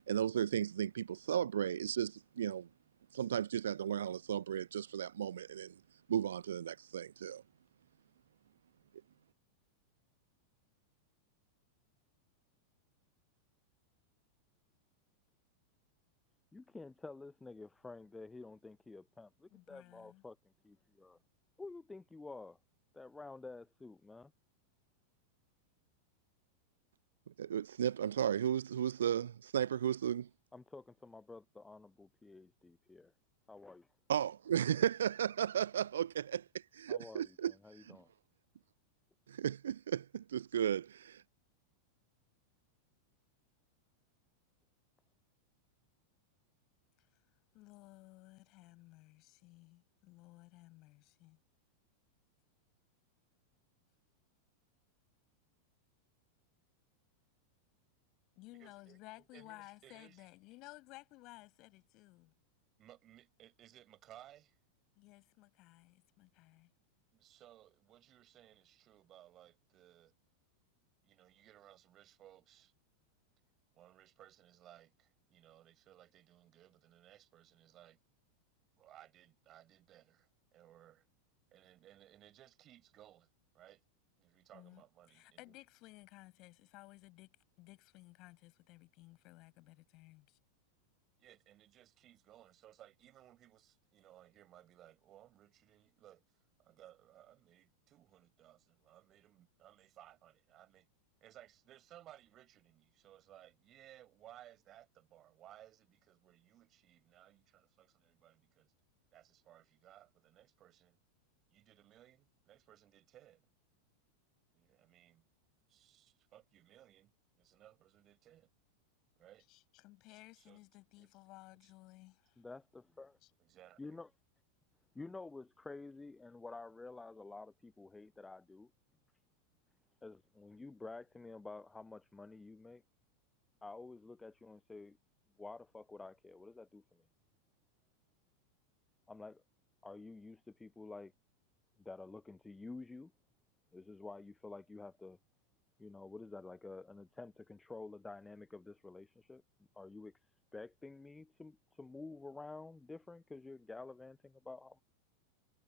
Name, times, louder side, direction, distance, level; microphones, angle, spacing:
voice 1, 0.1-2.7 3.1-5.7 6.1-7.4 27.4-30.3 34.1-37.9 39.3-41.2, right 9 dB, 65° right, 0.4 m, -35 dB
voice 2, 16.5-20.4 20.6-21.2 21.6-22.6 22.9-24.3 30.5-33.1 33.5-33.9 36.9-38.1 122.4-123.2 123.8-124.1 125.0-128.7 130.0-132.8 133.6-135.0 135.4-137.0 139.1-139.4 139.8-141.1 141.8-143.1 143.7-145.2 145.8-149.4 149.7-150.1 150.5-154.8, left 3 dB, 10° left, 0.8 m, -50 dB
voice 3, 19.5-20.2 47.0-47.1 47.5-51.4 58.4-62.3 65.0-66.7 84.5-90.4 119.5-122.4 123.2-123.3, left 21 dB, 40° left, 6.4 m, -57 dB
voice 4, 58.5-60.3 62.8-64.6 67.1-70.1 71.0-72.7 73.7-78.0 78.8-81.1 81.5-83.3 83.5-83.8 84.2-85.6 91.2-96.2 96.6-100.9 101.2-108.7 109.1-111.0 111.5-113.5 114.5-115.2 115.7-118.5 119.2-119.5 120.1-120.6 121.0-121.1 121.5-121.7 123.4-124.0, right 12 dB, 30° right, 5.8 m, -61 dB
figure-of-eight pair, 90°, 0 cm